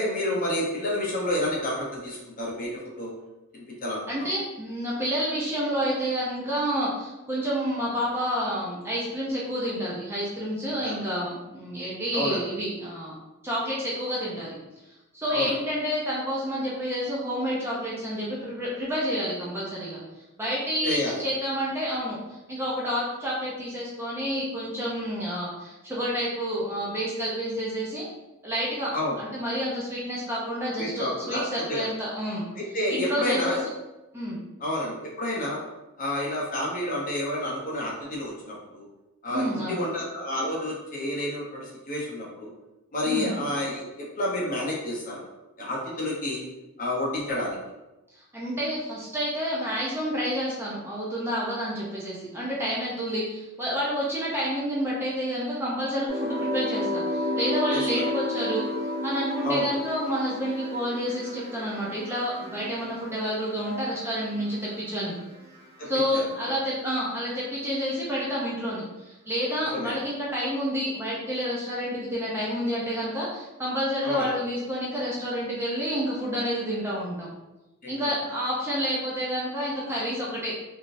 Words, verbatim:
మీరు మరి పిల్లల విషయంలో ఎలాంటి జాగ్రత్తలు తీసుకుంటారు? బయట ఫుడ్డు తినిపించాలన్నప్పుడు? అంటే నా పిల్లల విషయంలో అయితే గనుక కొంచెం మా పాప ఐస్ క్రీమ్స్ ఎక్కువ తింటది. ఐస్ క్రీమ్స్ ఆ! ఇంకా హ్మ్, ఏంటి అవునండి. ఇవి ఆహ్, చాక్లేట్స్ ఎక్కువగా తింటది. సో, అవునండి. ఏంటంటే తన కోసం అని చెప్పేసేసి హోమ్ మేడ్ చాక్లేట్స్ అని చెప్పి ప్రిపే ప్రిపేర్ చేయాలి కంపల్సరీగా. బయటియి చేయాలి. చేద్దామంటే అవును. ఇంకా ఒక డార్క్ చాక్లేట్ తీసేసుకొని కొంచెం ఆహ్, షుగర్ టైపు ఆహ్, బేస్ కలిపేసేసేసి లైట్‌గా అవును. అంటే మరీ అంత స్వీట్‌నెస్ కాకుండా స్వీట్ జస్ట్ కాకుండా స్వీట్ కొద్దిగా. సరిపోయేంత హ్మ్. అయితే ఇంట్లో ఎప్పుడైనా చేసేసి హ్మ్. అవునండి. ఎప్పుడైనా ఆహ్, ఇలా ఫ్యామిలీలో అంటే ఎవరైనా అనుకోని అతిథులు వచ్చినప్పుడు ఆహ్, హ్మ్. ఇంటి అవును. వంట ఆ రోజు చేయలేనటువంటి సిట్యుయేషన్ ఉన్నప్పుడు మరి హ్మ్. ఆహ్, ఎట్లా మీరు మేనేజ్ చేస్తారు? అతిథులకి ఆహ్, వడ్డించడానికి? అంటే ఫస్టయితే మాక్సిమం ట్రై చేస్తాను. అవుతుందా? అవ్వదా? అని చెప్పేసేసి. అంటే టైమెంతుంది? వా వాళ్ళు వచ్చిన టైమింగ్‌ని బట్టయితే గనక కంపల్సరీగా ఫుడ్ ప్రిపేర్ చేస్తా. లేదా వాళ్ళు చేస్తారు. లేట్‌గొచ్చారు అని అనుకుంటే అవును. గనక మా హస్బెండ్‌కి కాల్ చేసేసి చెప్తాననమాట. ఇట్లా బయటేమన్నా ఫుడ్ అవైలబుల్‌గా ఉంటే రెస్టారెంట్ నుంచి తెప్పించు అని. సో, తెప్పించండి. అలా అవును. తెప్ ఆ! అలా తెప్పిచ్చేసేసి పెడతాం ఇంట్లోనే. లేదా నిజమే అండి. వాళ్ళకింకా టైముంది, బయటికెళ్ళి రెస్టారెంట్‌కి తినే టైముంది అంటే గనక కంపల్సరీగా అవునండి. వాళ్ళని తీసుకొని ఇంకా రెస్టారెంట్‌కెళ్ళి ఇంకా ఫుడ్ అనేది తింటా ఉంటాం. తింటూ ఇంకా ఉంటారు. ఆప్షన్ లేపోతే గనక ఇంక కర్రీస్ ఒక్కటే.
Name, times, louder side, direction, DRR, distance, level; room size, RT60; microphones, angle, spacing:
voice 1, 0.0-3.1 3.5-4.3 10.7-10.9 12.1-12.4 15.3-15.5 20.8-21.2 28.9-29.2 30.8-31.8 32.6-33.6 34.6-35.6 36.0-38.9 39.2-42.5 42.9-45.2 45.6-46.4 46.8-47.6 57.7-58.0 59.4-59.7 65.8-66.6 69.7-69.9 74.0-74.3 77.8-78.2, left 1 dB, 35° left, -3 dB, 0.8 m, -30 dB
voice 2, 4.1-13.1 13.4-14.6 15.1-20.0 20.4-22.2 22.5-28.1 28.4-32.5 32.9-33.6 34.1-34.4 39.3-39.9 43.0-43.3 48.3-58.7 59.0-65.1 65.9-77.3 77.9-80.6, equal, 10° right, -6 dB, 0.5 m, -29 dB
sound 1, 56.1-65.2 65.5-66.2, left 1 dB, 45° right, 0.8 m, -32 dB
3.5 x 2.6 x 2.6 m, 1.0 s
head